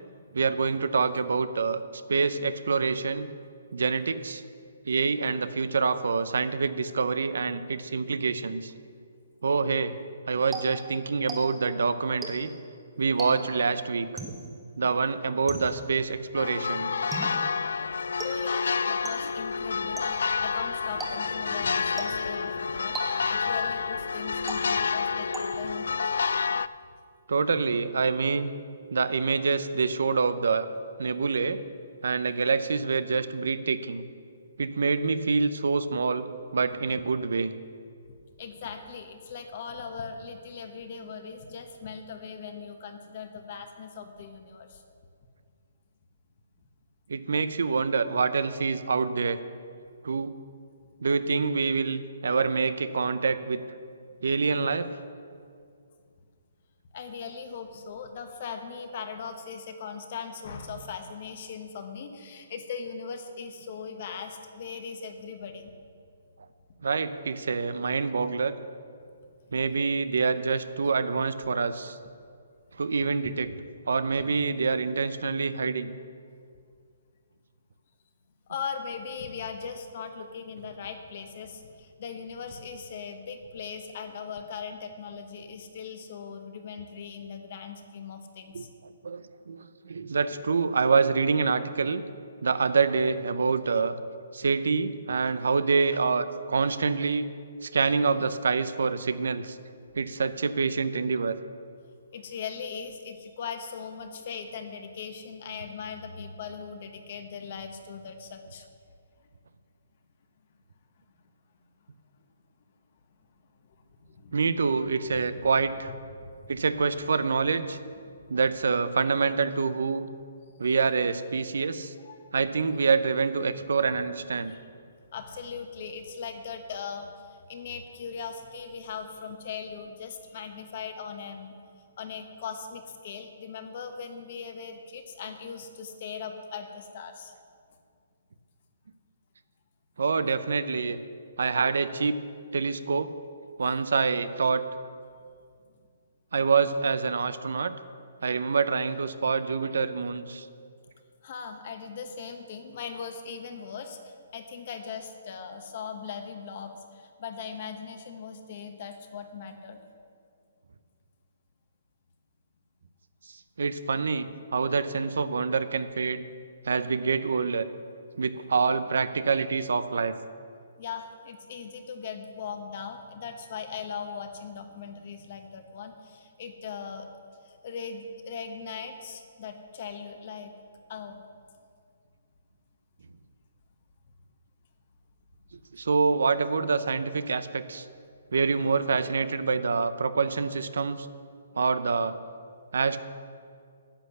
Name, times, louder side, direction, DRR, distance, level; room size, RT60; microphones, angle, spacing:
voice 1, 0.3-1.8 2.1-3.3 3.7-4.4 4.9-8.7 9.4-9.9 10.3-12.5 13.0-14.1 14.8-16.9 27.3-28.5 28.9-30.7 31.0-31.6 32.0-34.1 34.6-36.3 36.5-37.5 47.1-49.4 50.0-50.3 51.0-53.6 54.2-54.9 66.8-68.5 69.5-72.0 72.8-73.5 73.9-75.9 88.5-92.0 92.4-93.9 94.3-97.2 97.6-99.6 99.9-101.4 114.3-115.9 116.5-117.8 118.3-120.0 120.6-121.9 122.3-124.5 140.0-141.0 141.4-142.1 142.5-143.1 143.6-144.7 146.3-147.7 148.2-150.5 163.3-166.2 166.6-167.7 168.2-170.1 185.7-187.9 188.3-191.1 191.5-192.2 192.7-193.0, right 5 dB, 80° right, 13 dB, 0.6 m, -26 dB
sound 1, 10.5-11.8 12.2-12.6 13.2-13.7 14.2-14.6 15.5-16.0 17.1-17.6 18.2-18.6 19.0-19.4 20.0-20.4 21.0-21.5 22.0-22.4 22.9-23.5 24.5-25.0 25.3-25.8, right 3 dB, 10° right, 1.1 m, -39 dB
sound 2, 16.3-26.7, left 5 dB, 75° left, 0.3 m, -29 dB
voice 2, 18.2-23.0 23.3-26.0 38.4-44.8 56.9-65.7 78.5-88.7 102.1-108.7 114.0-114.4 115.1-115.3 116.2-116.3 121.3-121.4 122.0-122.3 124.4-124.7 125.1-131.5 132.0-137.3 151.2-159.8 170.8-177.1 177.4-180.5 180.9-181.2, left 6 dB, 45° left, 6 dB, 1.2 m, -39 dB
10.0 x 8.1 x 6.7 m, 2.2 s
hypercardioid pair, 160°, 0 cm